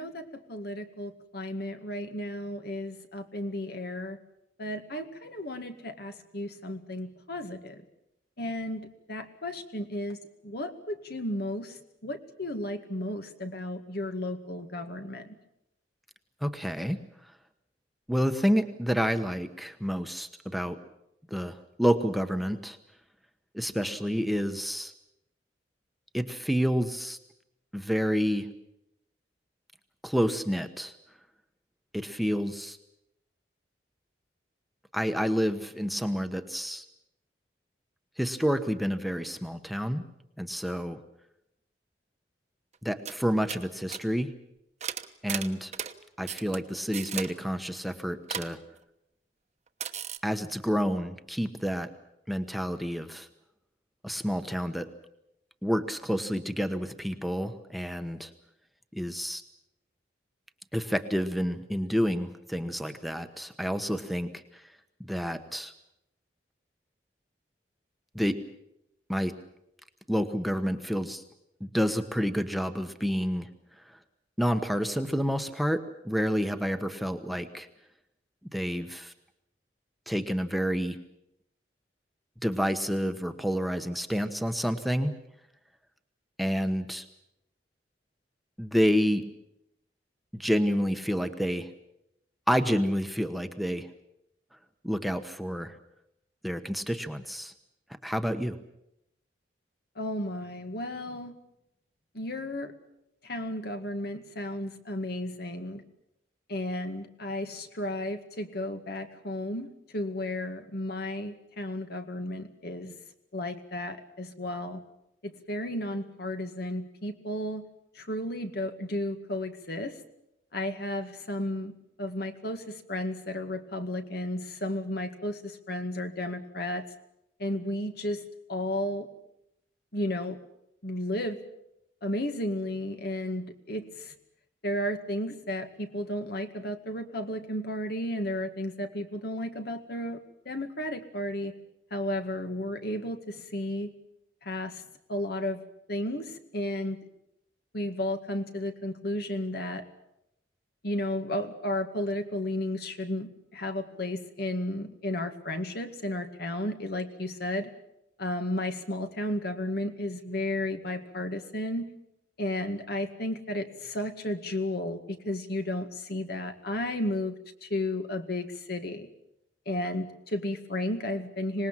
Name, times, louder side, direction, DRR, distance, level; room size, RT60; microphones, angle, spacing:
voice 1, 0.0-4.2 4.6-7.8 8.4-15.4 100.0-101.3 102.1-102.7 103.2-105.8 106.5-109.7 109.9-112.9 113.3-114.8 115.2-117.7 118.0-120.0 120.5-121.7 122.0-126.8 127.4-128.2 128.5-129.1 129.9-130.4 130.8-131.4 132.0-134.1 134.6-141.5 141.9-143.9 144.4-144.8 145.1-145.6 145.9-147.0 147.7-149.8 150.8-157.7 158.2-161.9 162.4-169.1 169.7-171.7, left 1 dB, 65° left, 7 dB, 2.1 m, -33 dB
voice 2, 16.4-17.0 18.1-20.8 21.3-22.8 23.5-24.9 26.1-27.2 27.7-28.5 30.0-30.9 31.9-32.8 34.9-36.8 38.2-40.0 40.4-41.0 42.8-44.3 45.2-45.7 46.2-48.6 50.2-51.9 52.3-53.3 54.0-54.9 55.6-58.3 58.9-59.4 60.7-64.4 65.0-65.7 68.1-68.4 69.1-69.3 70.1-71.2 71.6-73.5 74.4-77.7 78.5-79.1 80.1-81.0 82.4-85.1 86.4-87.0 88.6-89.2 90.3-91.7 92.5-93.9 94.8-95.8 96.4-97.5 98.0-98.6, equal, ahead, 7 dB, 1.1 m, -29 dB
sound 1, 42.7-42.8 43.0-43.2 43.5-43.6 43.9-44.0 44.8-45.9 46.3-46.6 46.9-47.3 48.3-48.5 49.8-50.2, right 8 dB, 40° right, 1.2 m, -35 dB
25.5 x 19.5 x 7.5 m, 0.83 s
head